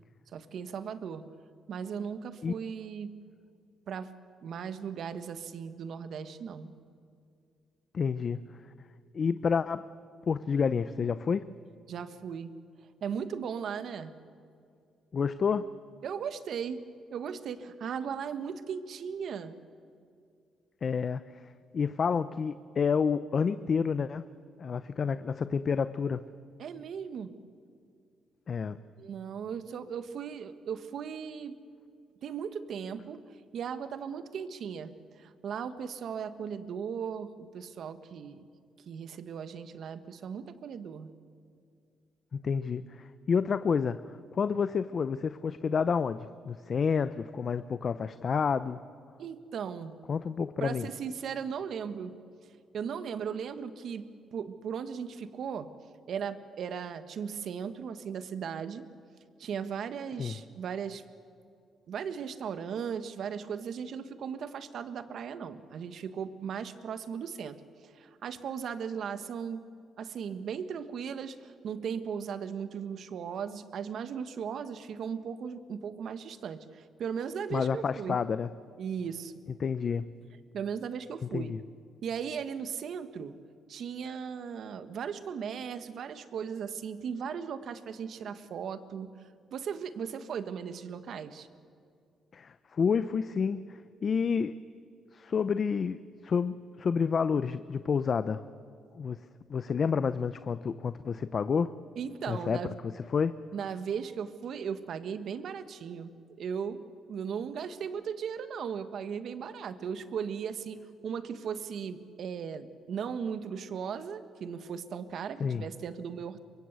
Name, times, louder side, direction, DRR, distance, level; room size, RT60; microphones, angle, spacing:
voice 1, 0.3-1.3 1.7-3.2 3.9-4.1 4.4-6.7 11.9-12.5 13.0-14.1 16.0-16.8 17.1-19.6 26.6-27.3 29.0-31.6 32.2-33.2 33.5-38.4 38.9-41.1 49.2-49.9 50.6-52.1 52.7-55.7 56.1-58.9 59.4-61.0 61.9-69.6 70.0-78.2 78.8-79.3 80.5-81.5 82.0-83.4 83.7-89.1 89.5-91.5 102.0-102.7 103.5-106.1 106.4-116.4, right 7 dB, 65° right, 11 dB, 1.4 m, -37 dB
voice 2, 7.9-8.4 9.1-9.9 10.3-11.5 15.1-15.7 20.8-21.4 21.7-24.2 24.6-26.2 28.5-28.8 42.3-44.0 44.3-48.8 50.1-50.9 60.2-60.3 77.5-78.5 79.6-80.1 81.3-81.6 92.3-94.5 95.1-98.4 98.9-99.2 99.5-101.7 102.3-103.3 115.4-115.7, left 6 dB, 45° left, 13 dB, 0.6 m, -29 dB
24.0 x 22.5 x 8.2 m, 2.3 s
cardioid pair, 90°, 0 cm